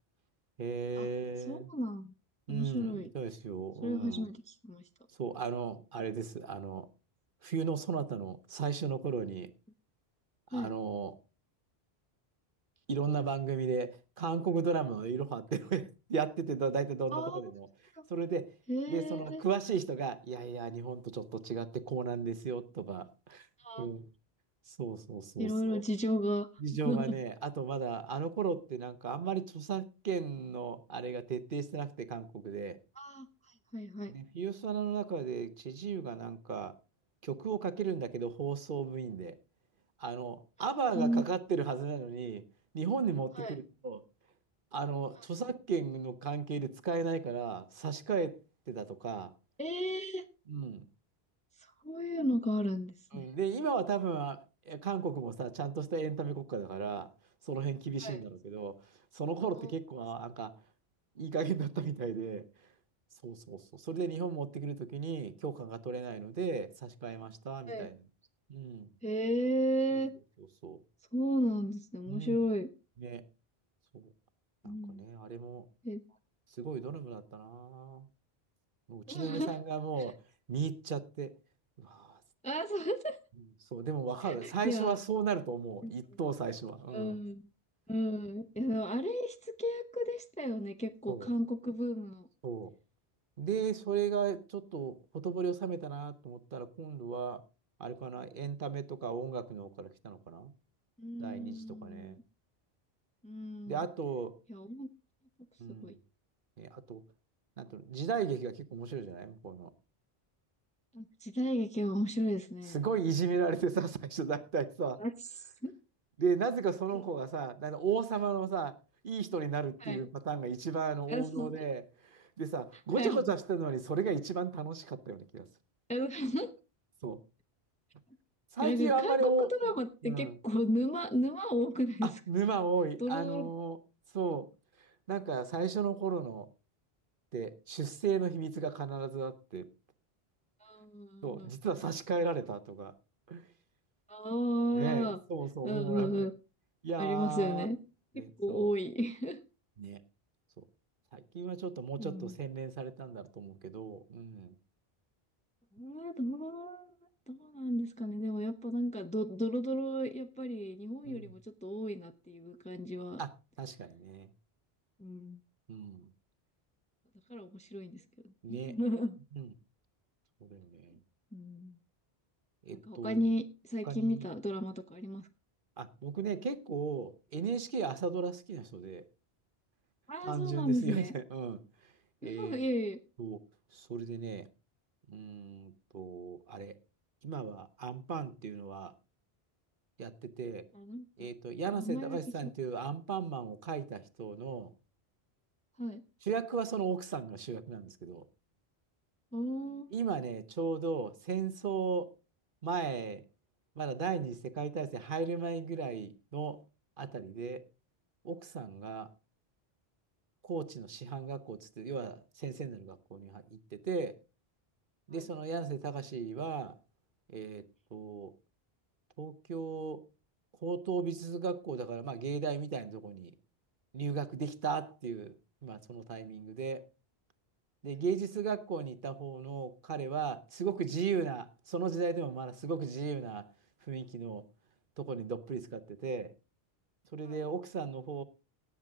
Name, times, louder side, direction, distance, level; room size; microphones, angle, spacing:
voice 1, 0.6-1.7 2.5-4.3 5.2-6.9 7.4-9.5 10.5-11.2 12.9-13.9 14.2-17.7 18.1-18.5 18.9-23.5 23.8-24.0 24.7-25.8 26.6-32.8 34.1-36.7 37.2-39.3 40.0-42.4 42.7-44.0 44.7-48.4 48.7-49.3 50.5-50.8 53.1-57.1 57.4-58.7 59.1-60.5 61.2-62.4 63.2-68.0 68.5-68.9 70.6-70.8 72.1-72.4 73.0-73.2 73.9-74.1 74.6-75.6 76.6-78.1 78.9-80.1 80.5-81.3 81.8-82.2 83.7-87.2 91.1-91.3 92.4-92.7 93.4-97.4 97.8-100.5 101.2-102.2 103.7-104.4 105.6-106.0 106.6-107.0 107.6-109.7 112.7-115.0 116.2-118.7 119.0-125.5 127.0-127.2 128.5-129.5 130.0-130.3 132.0-133.8 134.1-134.5 135.1-136.5 137.3-139.7 141.2-142.9 143.3-143.4 144.7-146.3 146.8-147.7 148.2-148.7 149.8-150.0 150.6-150.7 151.1-154.5 161.1-161.3 163.2-164.3 165.7-166.1 168.4-168.7 169.3-169.5 170.4-171.0 172.7-173.2 173.9-174.2 175.8-179.0 180.3-181.6 182.2-182.5 183.2-183.4 183.7-184.5 185.1-186.7 187.2-188.9 190.0-190.6 191.2-194.7 196.2-198.2 199.9-202.1 202.6-203.2 203.8-206.6 207.0-207.6 208.2-209.1 210.4-213.4 213.7-214.1 215.1-216.8 217.3-217.6 217.9-218.3 219.2-220.0 220.6-223.3 223.9-225.3 225.6-226.8 227.8-233.5 233.9-234.4 235.0-236.3 237.1-238.2, right 6 dB, 55° right, 1.1 m, -35 dB
voice 2, 1.5-2.1 2.5-3.1 3.8-4.8 10.5-10.7 17.1-17.4 17.9-18.0 18.7-19.4 23.6-23.9 25.4-26.5 26.8-27.2 33.0-33.3 33.7-34.1 40.6-41.3 43.3-43.5 49.6-50.2 51.6-53.3 58.0-58.2 59.6-59.7 67.7-67.9 69.0-70.1 71.1-72.7 74.6-75.1 75.8-76.0 79.1-79.6 82.4-83.2 84.2-85.0 85.8-85.9 86.9-87.4 87.9-92.3 101.0-102.2 103.2-103.8 104.5-104.9 105.8-105.9 110.9-112.8 115.0-115.1 115.6-115.7 119.8-120.1 121.1-121.5 123.0-123.2 125.9-126.5 128.6-132.1 133.0-133.5 140.6-141.5 144.1-145.2 145.6-146.3 147.0-147.8 148.4-149.4 152.0-152.3 155.8-156.9 157.3-163.2 165.0-165.4 167.3-168.0 168.5-169.2 171.3-171.8 172.9-175.3 180.1-181.1 182.2-183.0 190.7-191.3 191.7-192.5 195.8-196.0 199.3-199.9 215.1-215.2 237.3-237.4, equal, 10° left, 0.7 m, -34 dB
18.5 x 7.3 x 3.7 m
omnidirectional pair, 1.1 m